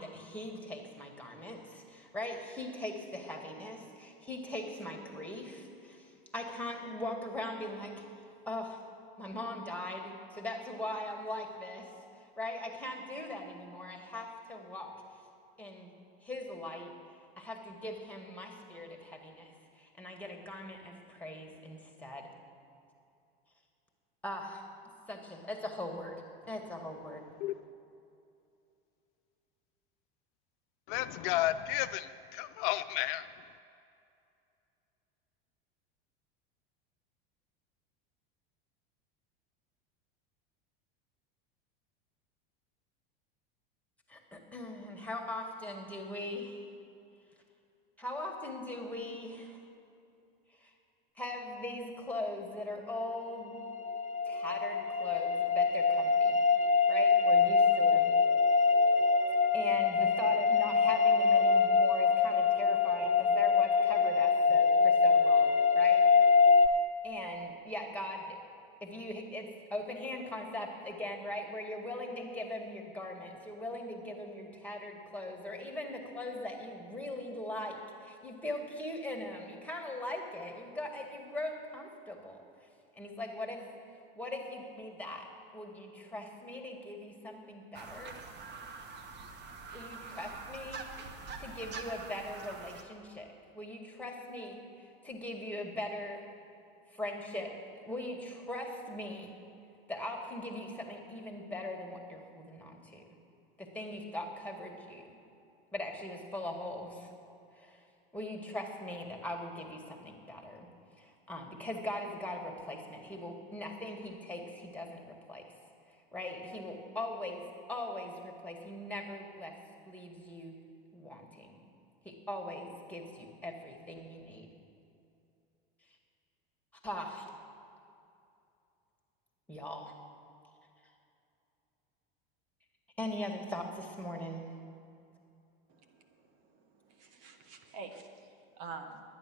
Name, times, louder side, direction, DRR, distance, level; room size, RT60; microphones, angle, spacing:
voice 1, 0.0-8.0 8.5-8.8 9.2-11.9 12.4-14.9 15.6-15.9 16.2-16.9 17.4-22.3 24.2-24.6 25.1-27.2 44.1-46.6 48.0-49.6 50.6-50.7 51.2-53.6 54.2-56.4 56.9-58.1 59.5-66.0 67.0-68.4 68.8-82.4 83.0-83.7 84.2-85.3 85.5-88.2 89.7-90.9 91.4-93.3 93.5-96.2 96.9-99.3 99.9-103.0 103.6-105.1 105.7-107.1 107.5-107.8 108.1-110.7 111.0-115.4 116.1-119.5 119.9-120.5 120.9-121.6 122.0-124.5 126.8-127.3 129.5-129.9 133.0-134.5, left 1 dB, 5° left, 1 dB, 1.9 m, -40 dB
voice 2, 30.9-33.2, left 15 dB, 60° left, 12 dB, 0.4 m, -32 dB
sound 1, 53.5-66.7, left 5 dB, 25° left, 0.7 m, -25 dB
sound 2, 87.7-92.8, right 4 dB, 35° right, 1.2 m, -45 dB
voice 3, 135.7-139.0, right 4 dB, 55° right, 6 dB, 1.3 m, -48 dB
11.0 x 9.3 x 6.2 m, 2.6 s
hypercardioid pair, 95°, 29 cm